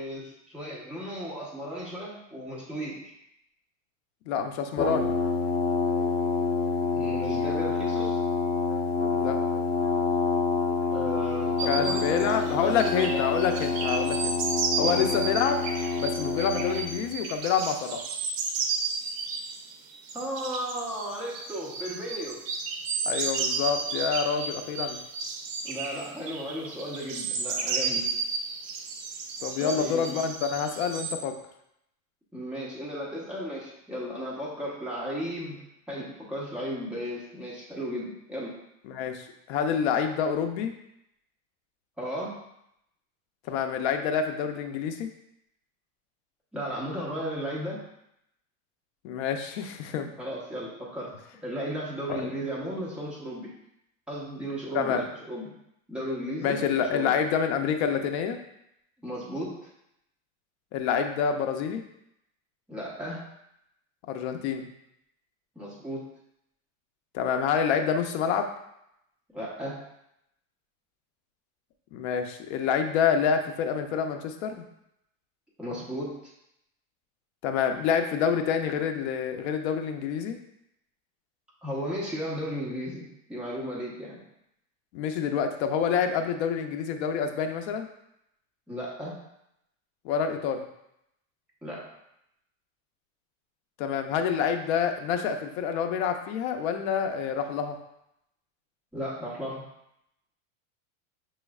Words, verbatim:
سؤال لونه اسمراني شويه ومستوي. لا مش اسمراني. مش جابر خيسوس. لا آه، طب كان خلاص بيلعب، هقول لك هنت هقول لك هنت هقول لك هنت هو لسه بيلعب، بس مش بيلعب في الدوري الانجليزي، وكان بيلعب مع صلاح. اه عرفته فيرمينيو. ايوه بالظبط يا راجل اخيرا. لا لا حلو حلو السؤال ده جدا، لا عجبني. طب يلا دورك طيب بقى انت، انا هسأل وانت فكر. ماشي، انت اللي هتسأل. ماشي يلا، انا هفكر في لعيب. حلو، فكرت في لعيب. بس ماشي حلو جدا، يلا. ماشي، هل اللعيب ده اوروبي؟ اه. تمام، اللعيب ده لعب في الدوري الانجليزي؟ لا لا، ممكن اغير اللعيب ده. ماشي. خلاص يلا فكرت. اللعيب ده في الدوري طيب الانجليزي عموما، بس هو مش اوروبي. قصدي مش اوروبي، تمام. لا مش اوروبي. دوري ماشي، انجليزي الل- مش اوروبي. اللعيب ده من امريكا اللاتينية؟ مظبوط. اللعيب ده برازيلي؟ لا. ارجنتيني؟ مظبوط. تمام، هل اللعيب ده نص ملعب؟ لا. ماشي، اللعيب ده لعب في فرقة من فرق مانشستر؟ مظبوط. تمام، لعب في دوري تاني غير ال- غير الدوري الانجليزي؟ هو ماشي بقى الدوري الانجليزي، دي معلومه ليك يعني. ماشي دلوقتي، طب هو لعب قبل الدوري الانجليزي في دوري اسباني مثلا؟ لا. ولا الايطالي؟ لا. تمام، هل اللعيب ده نشأ في الفرقة اللي هو بيلعب فيها، ولا آه، راح لها؟ لا راح لها.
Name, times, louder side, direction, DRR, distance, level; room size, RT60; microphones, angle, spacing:
voice 1, 0.0-3.1 6.9-8.2 10.9-13.2 14.8-15.2 20.1-22.4 25.6-28.1 29.6-30.2 32.3-35.6 35.9-38.5 42.0-42.4 46.5-47.8 50.2-51.1 51.4-53.5 54.1-55.5 55.9-57.1 59.0-59.6 62.7-63.2 65.5-66.0 69.3-69.8 75.6-76.2 81.6-84.2 88.7-89.1 91.6-91.8 98.9-99.6, equal, ahead, -6 dB, 0.8 m, -35 dB
voice 2, 4.3-5.1 9.1-9.4 11.7-14.3 14.8-15.6 16.0-18.0 23.1-25.0 29.4-31.3 38.9-40.7 43.5-45.1 49.0-50.1 52.1-52.3 54.7-55.1 56.4-58.4 60.7-61.8 64.1-64.7 67.1-68.5 71.9-74.6 77.4-80.4 84.9-87.9 90.0-90.7 93.8-97.8, left 7 dB, 50° left, 6 dB, 0.5 m, -27 dB
Brass instrument, 4.8-17.0, left 4 dB, 15° left, 1.1 m, -27 dB
sound 1, 11.6-31.1, right 4 dB, 65° right, 0.7 m, -33 dB
6.1 x 3.1 x 2.3 m, 0.80 s
supercardioid pair, 150°, 43 cm